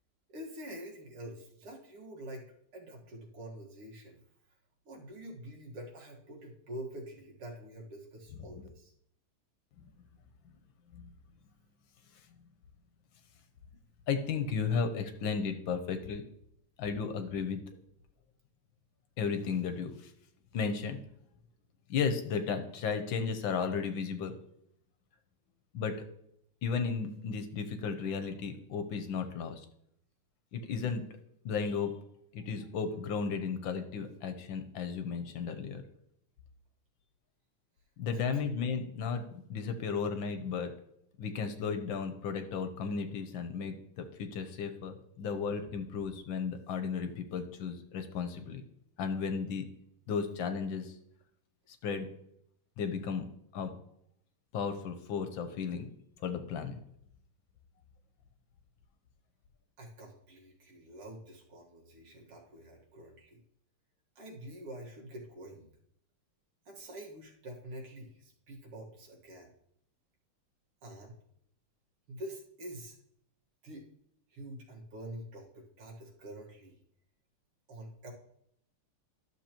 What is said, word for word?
Is there anything else that you would like to add up to the conversation? Or do you believe that I have put it perfectly that we have discussed all this? I think you have explained it perfectly. I do agree with everything that you mentioned. Yes, the ta- cha- changes are already visible, but even in this difficult reality, hope is not lost. It isn't blind hope, it is hope grounded in collective action, as you mentioned earlier. The damage may not disappear overnight, but we can slow it down, protect our communities, and make the future safer. The world improves when the ordinary people choose responsibly, and when the those challenges spread, they become a powerful force of healing for the planet. I completely love this conversation that we had currently. I believe I should get going. And Sai, we should definitely speak about this again. And this is the huge and burning topic that is currently on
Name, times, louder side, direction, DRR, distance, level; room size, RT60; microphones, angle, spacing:
voice 1, 0.3-4.2 4.9-8.9 38.1-38.5 59.8-63.4 64.2-65.7 66.7-69.5 70.8-71.2 72.1-73.0 73.6-73.8 74.3-76.8 77.7-78.1, right 1 dB, 85° right, -1 dB, 2.6 m, -46 dB
voice 2, 14.1-16.2 16.8-17.6 19.2-20.1 20.5-21.0 21.9-24.3 25.7-25.9 26.6-29.6 30.5-31.0 31.4-31.9 32.3-35.8 38.0-39.2 39.5-40.7 41.2-48.6 49.0-49.6 50.1-51.0 51.8-52.1 52.8-53.3 53.5-53.7 54.5-55.9 56.2-56.8, left 5 dB, 70° left, 8 dB, 1.4 m, -34 dB
12.5 x 6.7 x 2.9 m, 0.73 s
omnidirectional pair, 2.4 m